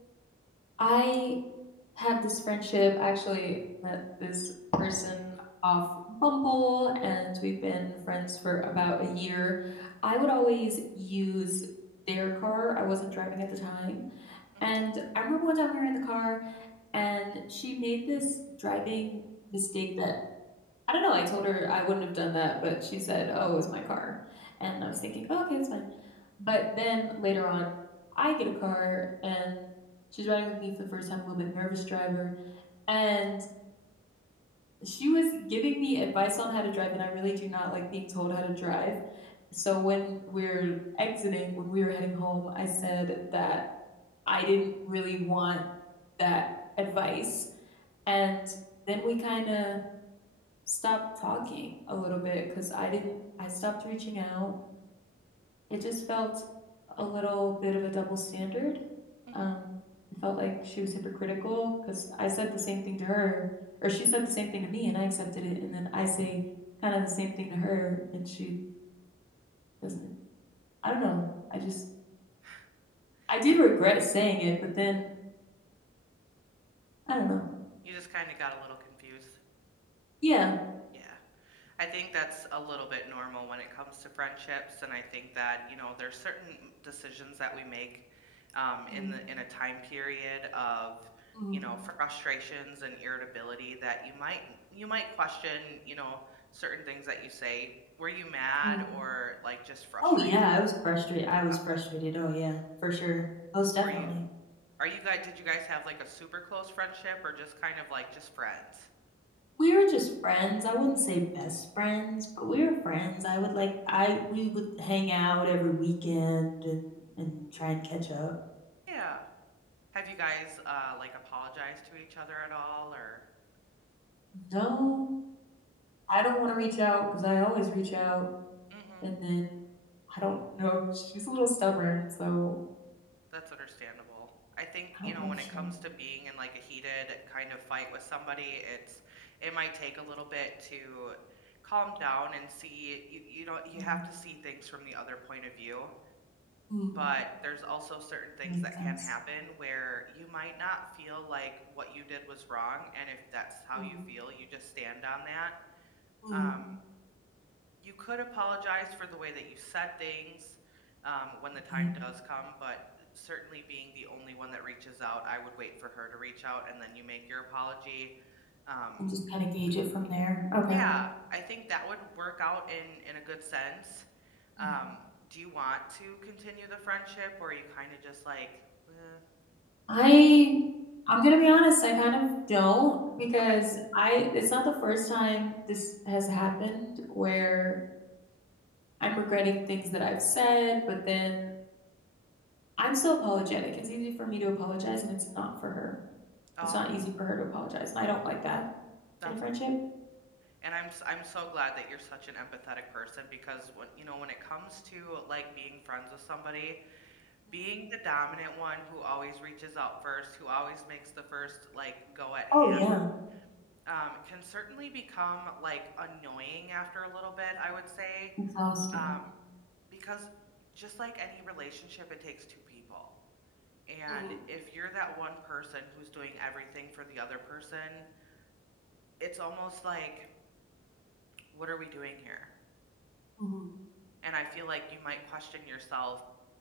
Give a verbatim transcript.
I had this friendship, actually met this person off Bumble, and we've been friends for about a year. I would always use their car. I wasn't driving at the time. And I remember one time we were in the car and she made this driving mistake that I don't know. I told her I wouldn't have done that, but she said, "Oh, it was my car." And I was thinking, oh, okay, that's fine. But then later on, I get a car and she's riding with me for the first time, a little bit nervous driver. And she was giving me advice on how to drive, and I really do not like being told how to drive. So when we're exiting, when we were heading home, I said that I didn't really want that advice. And then we kind of stopped talking a little bit because I didn't, I stopped reaching out. It just felt a little bit of a double standard. Um, it felt like she was hypocritical because I said the same thing to her, or she said the same thing to me, and I accepted it, and then I say kind of the same thing to her, and she doesn't. I don't know. I just, I did regret saying it, but then I don't know. You just kind of got a little confused. Yeah. Yeah. I think that's a little bit normal when it comes to friendships, and I think that, you know, there's certain decisions that we make um, in the in a time period of, you know, Mm-hmm. frustrations and irritability that you might you might question, you know, certain things that you say. Were you mad Mm-hmm. or like just Oh yeah, frustrated? I was frustrated. I was frustrated. Oh yeah, for sure. Most Were you definitely. are you guys did you guys have like a super close friendship or just kind of like just friends? We were just friends. I wouldn't say best friends, but we were friends. I would like I we would hang out every weekend and and try and catch up. Yeah. Have you guys uh like apologized to each other at all or No, I don't want to reach out because I always reach out, and Mhm. then I don't know. She's a little stubborn, so That's understandable. I think, I you don't know know, if when it she. comes to being in like a heated kind of fight with somebody, it's it might take a little bit to calm down and see you, you know, you have to see things from the other point of view. Mm-hmm. But there's also certain things Makes that can sense. happen where you might not feel like what you did was wrong, and if that's how you Mm-hmm. feel, you just stand on that. Um, Mm-hmm. you could apologize for the way that you said things um, when the time Okay. does come, but certainly being the only one that reaches out, I would wait for her to reach out and then you make your apology. Um, And just kind of gauge it from there. Okay. yeah, I think that would work out in in a good sense. Um, Mm-hmm. do you want to continue the friendship, or are you kind of just like, eh, I I'm gonna be honest, I kind of don't okay, because I it's not the first time this has happened where I'm regretting things that I've said, but then I'm so apologetic. It's easy for me to apologize, and it's not for her. It's not oh, easy for her to apologize. And I don't like that in a that's friendship. And I'm s- I'm so glad that you're such an empathetic person because when you know when it comes to like being friends with somebody, being the dominant one who always reaches out first, who always makes the first like go at Oh hand, yeah. um, can certainly become like annoying after a little bit, I would say, um, Exhausting. because just like any relationship, it takes two people. And Mm. if you're that one person who's doing everything for the other person, it's almost like, what are we doing here? Mhm. And I feel like you might question yourself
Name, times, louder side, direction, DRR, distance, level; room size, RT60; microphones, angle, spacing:
voice 1, 0.8-1.3 2.0-4.5 4.8-5.4 5.6-5.8 6.1-11.6 12.1-16.7 16.9-18.2 18.6-19.2 19.5-20.2 20.9-25.9 26.4-27.7 28.2-29.7 30.1-32.3 32.9-33.4 34.8-43.6 44.3-45.6 46.2-46.4 46.8-47.4 48.1-48.5 48.9-49.8 50.7-54.5 55.7-56.3 57.0-58.7 59.3-59.7 60.2-63.4 63.8-66.4 66.8-68.5 69.8-70.1 70.8-71.2 71.5-71.8 73.3-75.1 77.1-77.4 80.2-80.6 88.9-89.1 91.3-91.7 98.6-98.8 100.0-103.2 103.5-104.2 109.6-118.3 124.3-125.0 126.1-128.2 129.0-129.6 130.1-132.5 135.0-135.7 143.8-143.9 146.7-147.0 148.4-148.9 153.8-154.0 156.2-156.6 161.7-161.9 169.0-170.8 174.6-174.7 179.9-180.6 181.1-187.7 189.0-191.5 192.8-195.9 196.7-198.6 199.3-199.7 212.5-213.1 218.5-219.1 224.1-224.3 233.4-233.7, left 1 dB, 30° left, 0 dB, 1.0 m, -29 dB
voice 2, 77.8-79.4 80.9-97.7 98.0-100.3 101.5-101.6 103.8-104.1 104.8-108.9 110.8-111.0 118.9-119.2 119.9-123.2 128.7-129.1 133.3-134.3 134.6-141.2 141.4-145.9 147.0-155.5 156.3-156.7 157.8-160.5 161.0-162.8 163.2-169.1 170.7-174.0 174.6-175.0 175.3-178.5 178.9-179.2 183.5-183.6 196.6-196.8 199.2-199.5 200.6-212.8 213.9-218.3 218.9-219.3 219.9-220.3 220.8-223.0 223.9-228.0 229.2-230.3 231.5-232.5 234.2-236.2, right 5 dB, 85° right, 8 dB, 0.6 m, -39 dB
9.2 x 3.3 x 4.5 m, 1.0 s
head